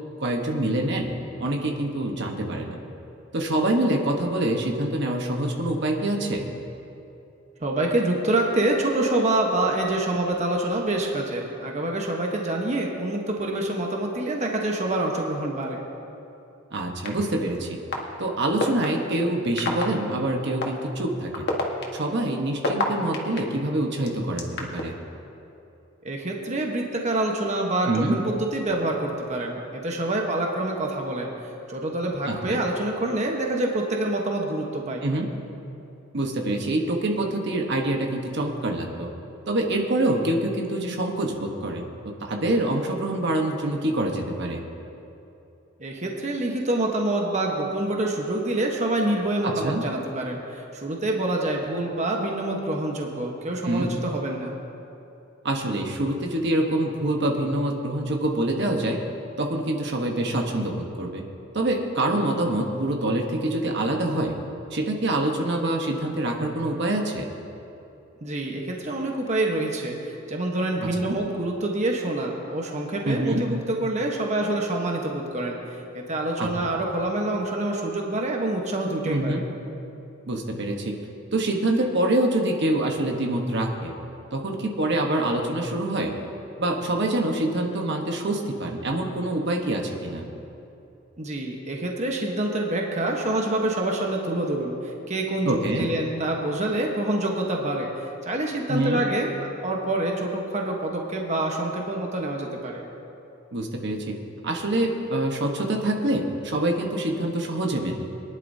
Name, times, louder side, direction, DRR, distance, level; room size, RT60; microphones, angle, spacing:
voice 1, 0.2-1.1 1.4-2.8 3.3-6.5 16.7-17.8 18.2-21.5 21.9-24.9 27.9-28.2 32.2-32.6 35.0-35.3 36.1-39.1 39.5-44.6 49.4-49.8 53.6-53.9 55.4-59.0 59.4-61.2 61.5-64.3 64.7-67.3 70.8-71.2 73.0-73.4 76.4-76.5 79.1-79.4 80.3-80.9 81.3-83.9 84.3-86.1 86.6-90.3 95.4-95.9 98.7-99.0 103.5-104.1 104.4-107.9, right 1 dB, 60° right, 1 dB, 1.2 m, -25 dB
voice 2, 7.6-15.8 26.0-35.0 45.8-54.6 68.2-79.4 91.2-102.8, right 1 dB, 35° right, 0 dB, 1.1 m, -26 dB
sound 1, 17.0-17.1 17.9-18.0 18.6-18.9 19.6-19.8 20.6-20.7 21.3-23.4 24.1-24.8, left 3 dB, 55° left, 1.5 m, -26 dB
22.0 x 11.0 x 2.8 m, 2.8 s
head